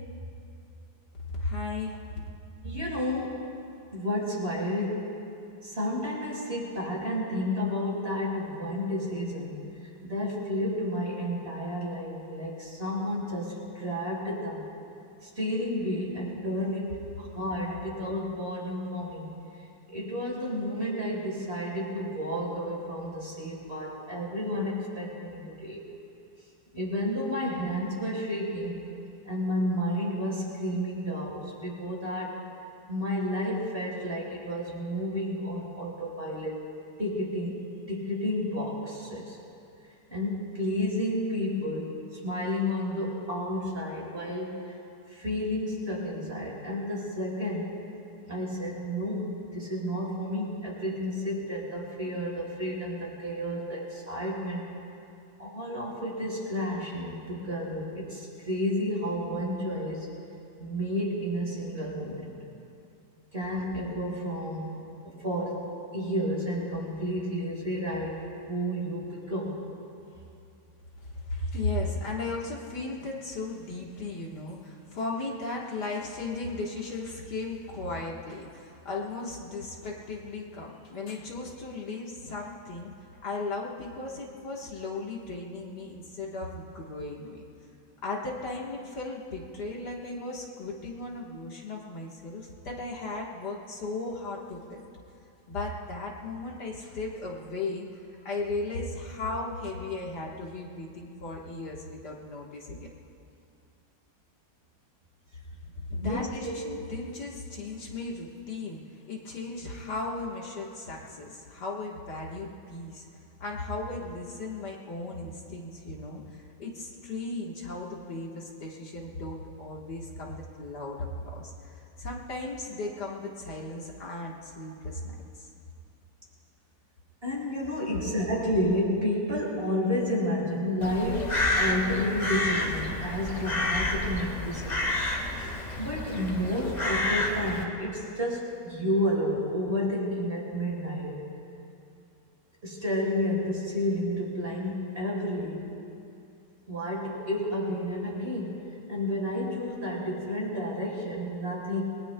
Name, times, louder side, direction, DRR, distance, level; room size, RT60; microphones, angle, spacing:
voice 1, 1.3-2.0 71.0-82.9 83.2-87.4 88.0-94.9 95.5-97.9 98.3-102.9 105.9-113.1 113.4-125.5, left 2 dB, 65° left, -2 dB, 2.0 m, -36 dB
voice 2, 2.6-3.4 3.9-5.2 5.6-9.7 10.0-14.7 15.2-19.4 19.9-25.8 26.7-28.8 29.2-32.4 32.9-36.6 37.0-39.4 40.1-41.9 42.2-44.6 45.1-47.7 48.3-54.7 55.4-60.1 60.6-62.3 63.3-64.7 65.0-65.7 65.9-69.6 106.0-106.6 127.2-134.8 135.4-141.2 142.6-145.7 146.7-148.6 148.9-151.8, left 1 dB, 30° right, -4 dB, 5.0 m, -31 dB
Crow, 130.8-137.6, left 1 dB, 25° left, 1.6 m, -29 dB
29.0 x 21.5 x 2.2 m, 2.6 s
omnidirectional pair, 2.0 m